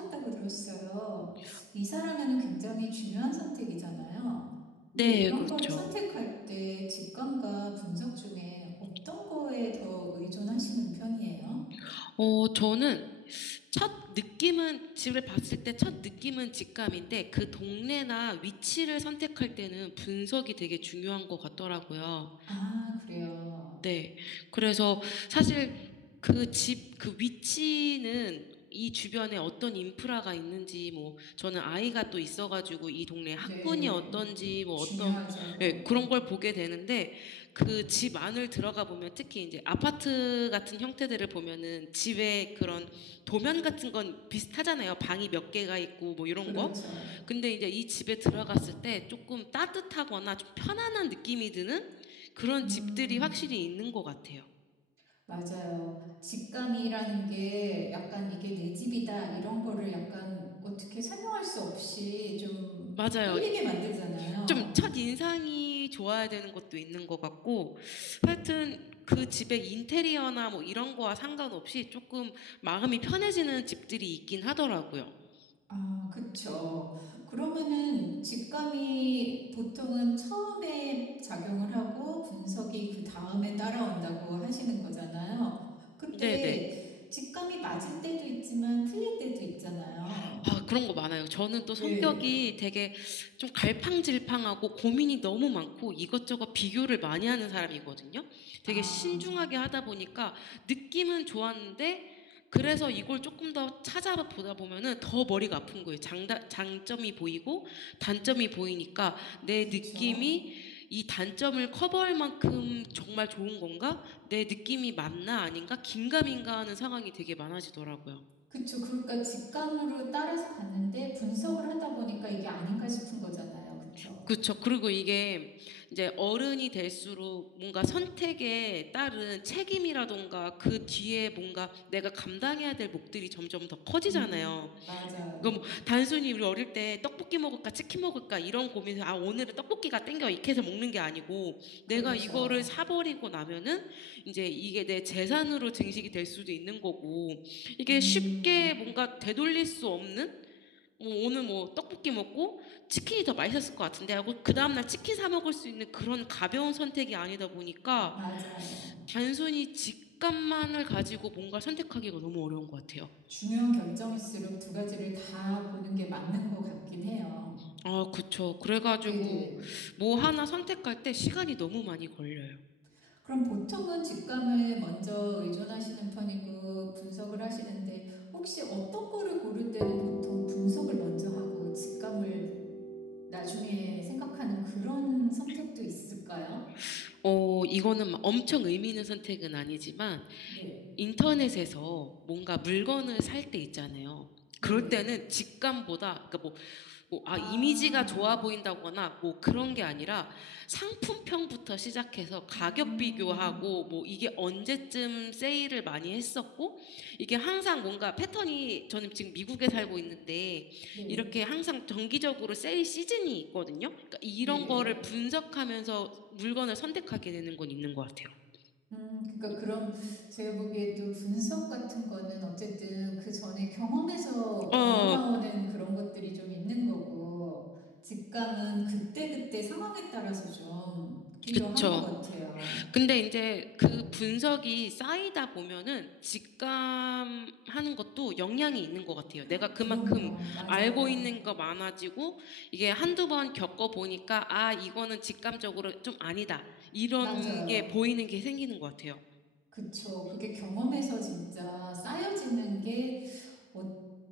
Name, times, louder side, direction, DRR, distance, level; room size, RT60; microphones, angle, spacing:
voice 1, 0.0-4.5 4.9-11.6 22.5-23.8 33.4-34.2 34.8-36.0 46.5-47.1 52.6-53.3 55.3-55.9 56.2-62.9 63.3-64.7 75.7-85.6 86.0-90.4 91.8-92.2 98.7-99.3 109.8-110.2 118.5-124.2 134.1-134.3 134.9-135.7 141.9-142.7 147.9-148.6 158.1-159.0 163.3-167.6 169.0-169.7 173.0-182.5 183.3-186.6 190.5-190.8 194.6-194.9 197.2-198.3 202.5-203.6 210.9-211.3 214.4-214.9 218.9-227.6 228.0-232.8 239.4-241.2 247.2-247.9 249.7-253.9, right 1 dB, 85° right, -5 dB, 3.5 m, -36 dB
voice 2, 4.9-5.9 11.8-22.6 23.8-25.9 26.2-28.4 28.7-49.0 49.3-54.4 63.0-63.4 64.2-68.8 69.1-75.1 86.1-86.6 90.1-118.2 124.0-135.1 135.4-139.5 139.8-150.3 151.0-151.7 152.0-159.9 160.2-163.1 167.8-172.6 186.8-190.6 191.0-194.3 194.6-213.9 214.2-218.3 224.7-225.2 231.5-232.1 232.6-249.2, left 10 dB, 60° left, 14 dB, 0.4 m, -33 dB
sound 1, 179.8-187.5, left 1 dB, 10° right, 1.0 m, -40 dB
15.0 x 9.3 x 3.7 m, 1.4 s
cardioid pair, 90°, 20 cm